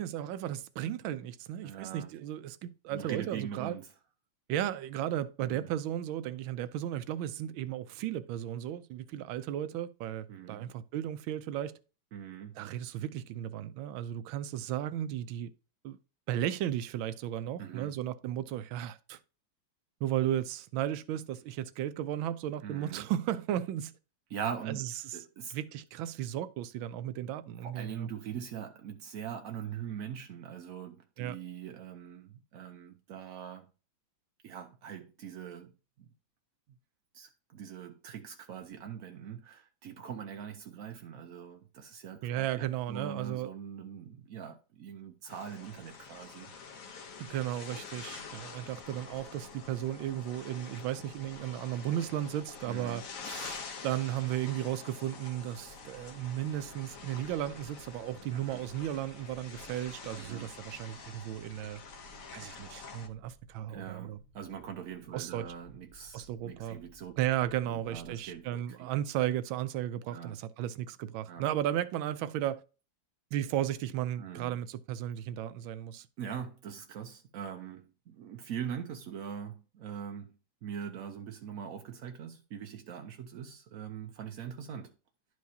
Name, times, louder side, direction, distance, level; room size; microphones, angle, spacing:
voice 1, 0.0-3.8 4.5-11.8 12.6-15.5 15.8-16.0 16.3-19.2 20.0-23.9 24.7-25.2 25.5-28.1 31.2-31.4 42.2-43.5 47.2-53.6 53.8-61.8 62.3-64.2 65.1-65.5 66.1-66.8 67.2-72.6 73.3-76.1, right 12 dB, 85° right, 1.4 m, -35 dB
voice 2, 1.6-2.1 2.9-3.9 5.4-5.7 10.3-10.7 12.1-12.6 17.6-18.0 22.6-23.1 24.3-25.5 27.5-33.7 34.4-35.7 36.0-36.1 37.1-46.5 52.7-53.0 58.3-58.6 60.2-60.5 63.7-67.1 67.6-68.9 70.1-70.4 71.3-71.4 74.2-74.6 76.2-80.3 80.6-84.9, right 8 dB, 70° right, 0.8 m, -42 dB
sound 1, 45.3-63.1, left 5 dB, 55° left, 1.1 m, -47 dB
sound 2, 55.2-68.4, right 1 dB, 5° left, 1.5 m, -59 dB
11.5 x 4.7 x 2.7 m
omnidirectional pair, 2.1 m